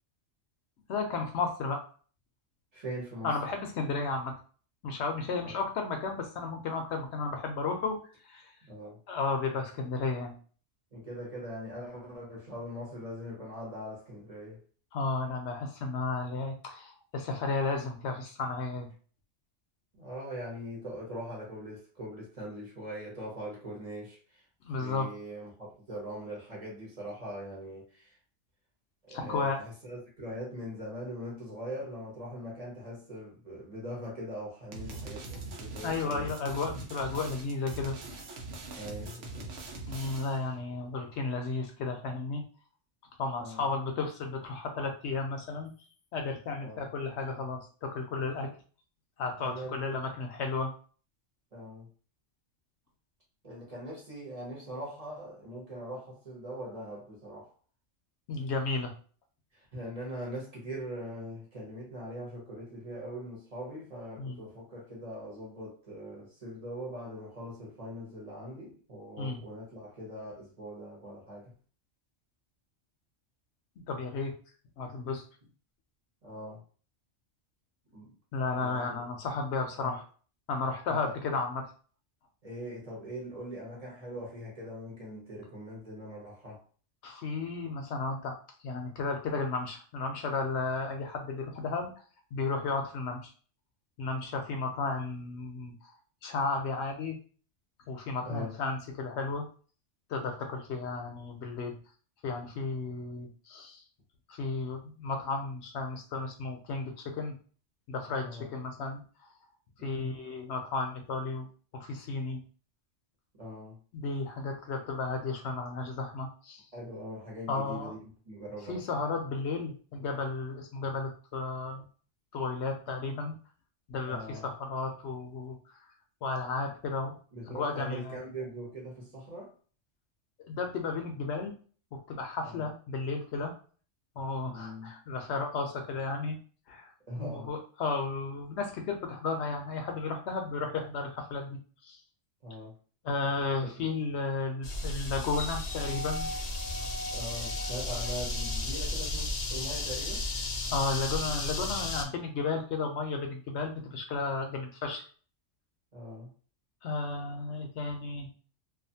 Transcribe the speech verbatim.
ده كان في مصر بقى. فين في انا مصر؟ بحب اسكندريه عامه. مش عارف- مش هي مش اكتر مكان، بس انا ممكن اكتر مكان انا بحب اروحه اه. اه بيبقى اسكندريه يعني. كده كده يعني اغلب الشعب المصري لازم يكون عدى على اسكندريه. اه انا بحس ان أنا ليه- السفريه لازم كده في السنه هي دي. اه يعني ت- تروح على كوبلس كوبلس ستانلي شويه، تقف على الكورنيش، بالظبط. في محطه الرمل، الحاجات دي بصراحه يعني آه، اجواء. تحسها ذكريات من زمان، من وانت صغير لما تروح المكان تحس ب- بدفى كده او حنين الحاجات الذكريات ايوه ايوه، دي. اجواء بتبقى اجواء لذيذه كده. ايوه. مم، لا يعني روتين لذيذ كده فاهمني. بتطلع مع اه. اصحابك بتفصل، بتروح ثلاث ايام مثلا، قادر تعمل فيها اه. كل حاجه، خلاص تاكل كل الاكل، هتقعد في انا كل ال... الاماكن الحلوه. آه. اللي كان نفسي يعني نفسي اروحها، ممكن اروحها الصيف ده، هو دهب بصراحه. جميله. لان انا ناس كتير آه، كلمتني عليها وشكرت لي فيها قوي من اصحابي، فكنت مم. بفكر كده اظبط آه، الصيف ده بعد ما اخلص الفاينلز اللي عندي و... مم. ونطلع كده اسبوع دهب ولا حاجه. طب يا ريت، هتتبسط. اه. لا لا يعني انا انصحك بيها بصراحه، انا رحتها انت قبل كده عامه. ايه؟ طب ايه، قول لي اماكن حلوه فيها كده ممكن تريكومند ان انا اروحها. في مثلا لو انت يعني كده كده الممشى الممشى ده اللي اي حد بيروح دهب بيروح يقعد في الممشى. الممشى فيه مطاعم شعبي عادي، وفي مطاعم اه. فانسي كده حلوة، تقدر تاكل فيها يعني بالليل. في يعني في في مطعم مش عارف اسمه اسمه كينج تشيكن، ده فرايد اه. تشيكن مثلا. في أمم. مطاعم إيطالي وفي صيني. اه. دي حاجات كده بتبقى هادية شوية، معلهاش زحمة. حلو أوي، حاجات جديدة دي اه ممكن في نجربها. سهرات بالليل، جبل اسمه جبل الط- الطويلات تقريبا، ده بيبقى فيه اه. سهرات و... وألعاب كده، بتروح وأجواء تعمل جميلة. كامبينج وكده في الصحراء؟ ده بتبقى بين الجبال، وبتبقى اه. حفلة بالليل كده، أمم. وبيبقى فيها رقاصة كده يعني. اه. و... آه، وناس كتير بتحضرها، يعني أي حد بيروح دهب بيروح يحضر الحفلات دي. اه. آه في ال- ال- اللاجونة تقريبا. اه سمعت عنها، دي جزيرة كده في نص سيناء تقريبا. اه اللاجونة اللاجونة يعني بين الجبال كده، ومية بين الجبال بتبقى شكلها جامد فشخ. اه. آه إيه تاني؟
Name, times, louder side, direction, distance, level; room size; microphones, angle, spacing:
voice 1, 0.9-1.8 3.2-4.3 4.8-8.0 8.2-8.5 9.1-10.3 14.9-18.9 24.6-25.1 29.1-29.6 35.8-37.9 39.9-42.4 43.2-45.7 46.1-48.5 49.2-50.7 58.3-58.9 64.2-64.4 69.2-69.4 73.9-74.3 74.8-75.2 78.3-80.0 80.5-81.6 87.0-88.4 88.6-91.9 92.3-93.3 94.0-95.7 96.2-97.2 97.9-99.4 100.1-101.7 102.2-103.8 104.3-107.4 107.9-109.0 109.8-111.5 111.7-112.4 113.9-116.6 117.5-117.9 118.7-121.8 122.3-123.3 123.9-125.6 126.2-127.1 127.5-128.2 130.4-131.5 132.1-133.5 134.2-136.3 136.7-136.9 137.2-142.0 143.0-146.3 150.7-155.0 156.8-158.3, left 4 dB, 75° left, 0.8 m, -33 dB
voice 2, 2.7-3.3 8.6-9.0 10.9-14.6 19.9-24.4 24.8-28.1 29.0-36.3 38.7-39.5 43.4-43.7 46.6-46.9 49.4-50.0 51.5-51.9 53.4-57.5 59.5-71.5 76.2-76.6 77.9-78.1 78.6-79.0 79.8-80.0 81.0-81.1 82.4-86.6 98.2-98.6 108.2-108.4 109.8-110.1 113.4-113.8 116.7-118.0 118.3-118.8 124.1-124.5 127.3-129.5 132.4-132.7 134.5-134.9 137.1-137.5 142.4-142.7 143.6-143.9 147.1-150.2 155.9-156.3, equal, 35° right, 0.9 m, -41 dB
sound 1, 34.7-40.5, right 3 dB, 85° right, 1.0 m, -42 dB
sound 2, 144.6-152.0, left 2 dB, 50° left, 0.5 m, -34 dB
2.5 x 2.4 x 2.7 m
omnidirectional pair, 1.2 m